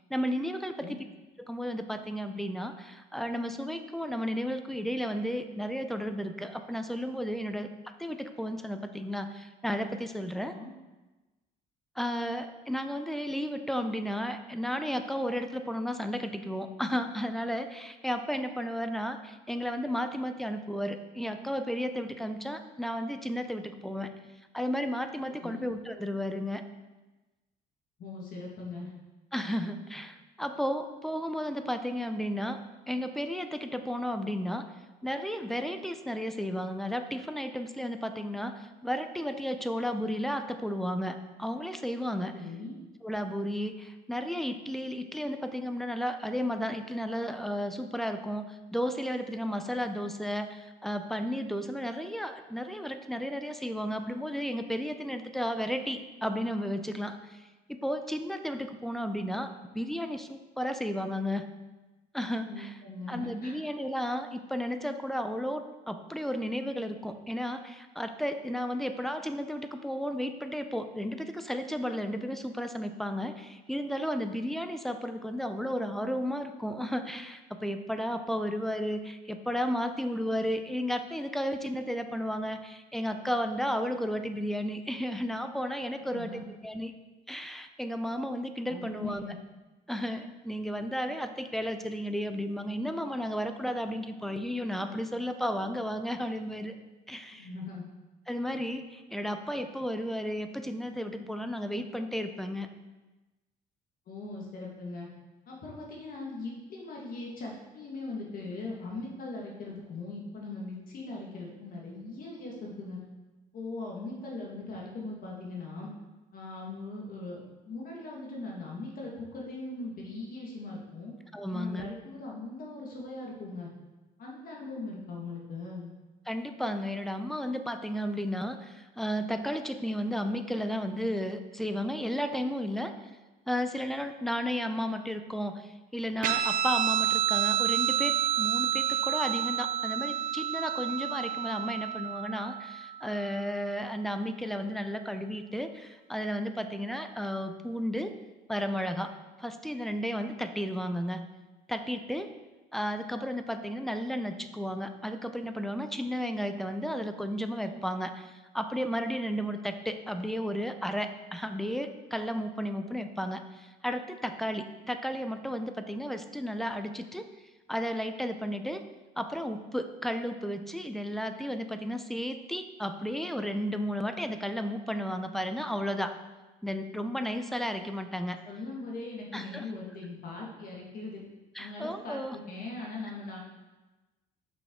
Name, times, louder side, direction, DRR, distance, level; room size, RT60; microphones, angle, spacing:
voice 1, 0.1-1.0 1.4-7.7 8.0-10.5 12.0-24.1 24.5-26.6 29.3-32.6 32.9-34.7 35.0-42.3 43.0-48.5 48.7-57.4 57.7-61.4 62.1-62.7 63.1-86.9 87.3-89.3 89.9-96.7 97.1-97.5 98.3-102.7 121.3-121.9 126.3-132.9 133.5-148.2 148.5-149.1 149.4-151.2 151.7-152.3 152.7-167.2 167.7-168.8 169.2-176.1 176.6-178.4 179.3-179.7 181.6-182.4, equal, ahead, 7 dB, 0.5 m, -33 dB
voice 2, 28.0-28.9 42.3-42.8 62.5-63.5 86.1-86.4 88.7-89.4 97.4-97.9 104.1-105.1 105.5-113.0 113.5-115.9 116.3-121.1 121.5-123.7 124.2-125.9 178.4-181.2 181.6-183.4, left 3 dB, 60° left, -2 dB, 1.5 m, -40 dB
Guitar, 136.2-143.1, right 11 dB, 55° right, 0.6 m, -29 dB
6.3 x 5.6 x 3.6 m, 1.1 s
cardioid pair, 110°, 17 cm